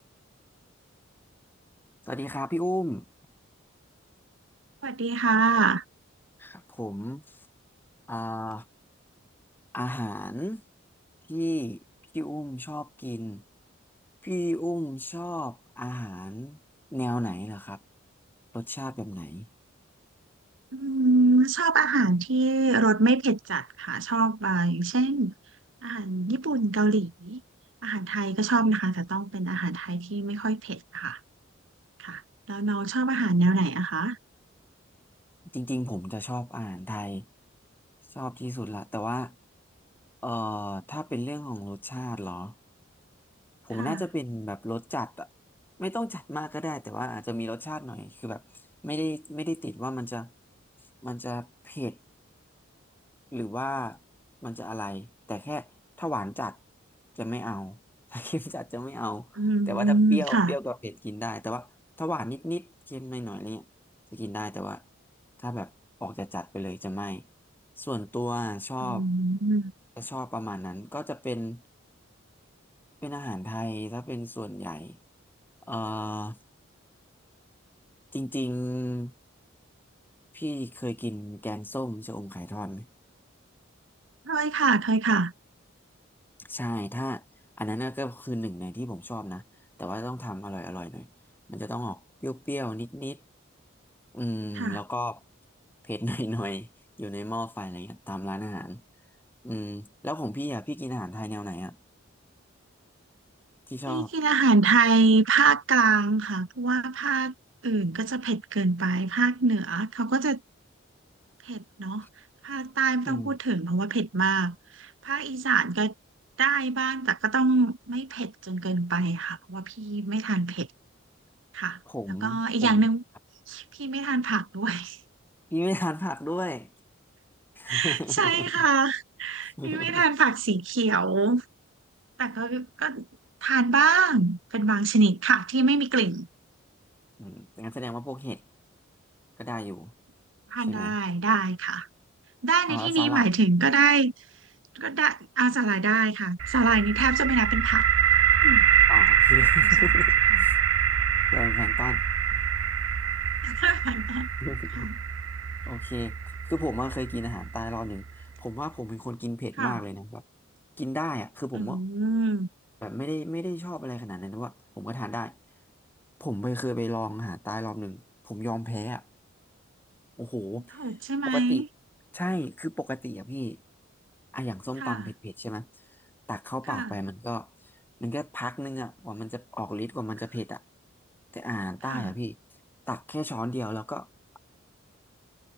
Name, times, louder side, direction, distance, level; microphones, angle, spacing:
voice 1, 2.1-3.0 6.4-7.4 8.1-8.6 9.7-10.6 11.3-11.8 12.1-13.4 14.2-16.6 16.9-17.8 18.5-19.5 35.5-37.2 38.1-39.3 40.2-42.5 43.6-45.3 45.8-48.4 48.8-50.3 51.0-52.0 53.3-54.0 54.4-55.7 56.0-56.6 57.2-57.8 58.1-61.7 62.0-63.7 64.1-64.8 65.4-65.7 66.0-67.3 67.8-69.1 70.0-71.6 73.0-75.0 75.7-76.4 78.1-79.1 80.3-82.9 86.5-87.2 87.6-89.4 89.8-91.1 91.5-93.2 94.1-95.2 95.8-96.7 97.0-98.8 99.4-101.8 103.7-104.1 113.1-113.4 121.9-122.8 125.5-126.7 127.6-128.7 129.6-130.0 137.2-138.4 139.4-139.9 140.6-141.0 142.7-143.3 148.9-150.6 151.3-152.0 154.4-154.9 155.7-156.1 156.5-160.2 160.8-161.8 162.8-165.4 166.2-169.0 170.2-171.0 171.3-171.6 172.1-173.6 174.3-175.7 176.3-177.5 178.0-180.6 181.3-182.4 182.9-184.1, equal, 10° left, 6.1 m, -34 dB
voice 2, 4.8-5.8 20.7-25.3 25.8-27.4 27.8-31.2 32.0-32.2 32.5-34.2 43.8-44.0 59.4-60.5 68.8-69.7 84.3-85.3 94.6-94.8 103.9-107.3 107.6-110.4 111.5-112.1 112.4-115.9 116.4-120.7 121.5-121.8 122.2-123.0 123.5-125.0 127.7-131.4 132.2-133.0 133.4-136.3 140.5-141.9 142.4-144.1 144.7-147.9 148.4-148.7 153.4-154.3 154.8-154.9 159.6-159.8 161.5-162.5 170.8-171.7 174.8-175.1 176.7-176.9 181.9-182.1, right 4 dB, 70° right, 1.2 m, -24 dB
sound 1, 146.4-158.2, right 9 dB, 85° right, 0.7 m, -24 dB
head